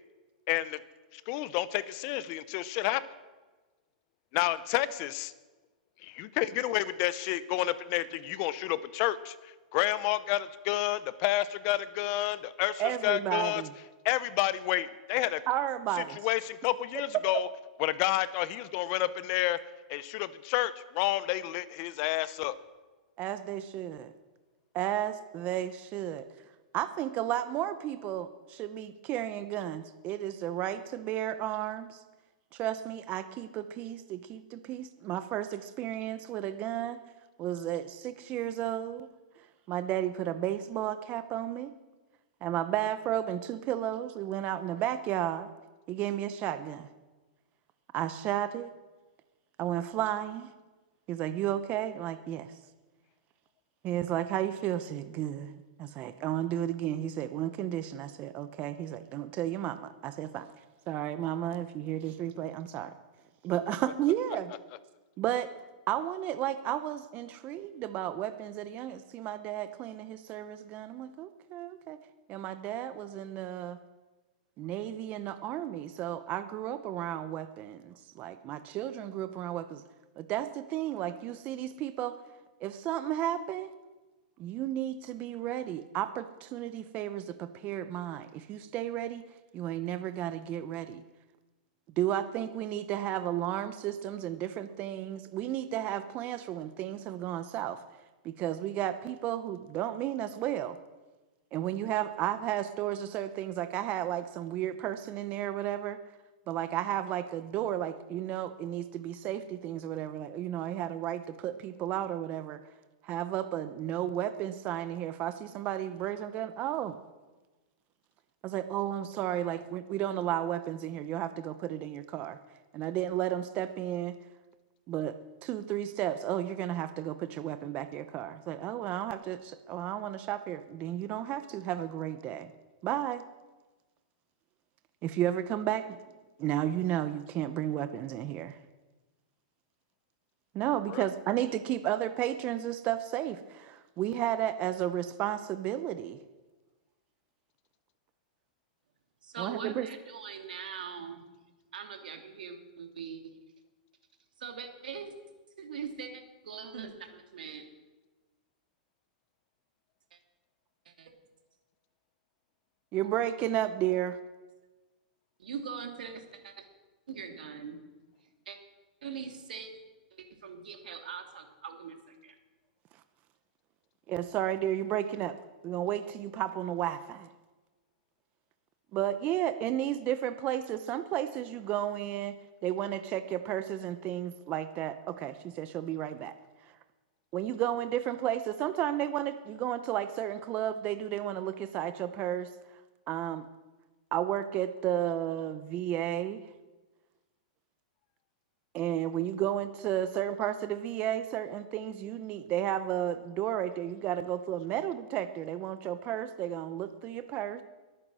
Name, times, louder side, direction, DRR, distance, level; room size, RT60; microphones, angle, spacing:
voice 1, 0.5-0.8 1.1-3.0 4.3-5.3 6.0-13.6 14.0-15.4 16.2-17.5 17.8-19.6 19.9-22.6 140.9-141.0, left 15 dB, 45° left, 16 dB, 0.8 m, -30 dB
voice 2, 12.8-13.7 15.5-16.2 23.2-24.1 24.7-26.3 26.7-32.0 32.5-37.0 37.4-39.1 39.7-41.7 42.4-45.5 45.9-46.9 47.9-48.7 49.6-50.5 51.1-52.5 53.8-55.5 55.8-60.5 60.9-62.9 63.4-64.5 65.2-65.5 65.9-72.0 72.3-73.8 74.6-79.8 80.2-82.2 82.6-83.7 84.4-89.2 89.5-91.0 92.0-97.8 98.2-100.8 101.5-106.0 106.5-112.6 113.0-117.0 118.4-122.4 122.7-124.2 124.9-132.5 132.8-133.2 135.0-136.0 136.4-138.6 140.5-146.2 149.4-149.9 162.9-164.2 174.1-175.3 175.6-177.3 178.9-182.4 182.6-186.3 187.3-192.5 193.1-193.5 194.1-196.4 198.7-207.6, right 12 dB, 35° right, 11 dB, 0.8 m, -33 dB
voice 3, 149.2-151.2 151.7-153.2 154.4-155.1 155.6-157.6 161.0-161.1 165.4-166.6 167.1-167.8 168.5-168.6 169.0-169.8 170.2-172.4, right 6 dB, 85° right, 4 dB, 2.7 m, -42 dB
22.0 x 9.4 x 6.3 m, 1.2 s
hypercardioid pair, 135°, 5 cm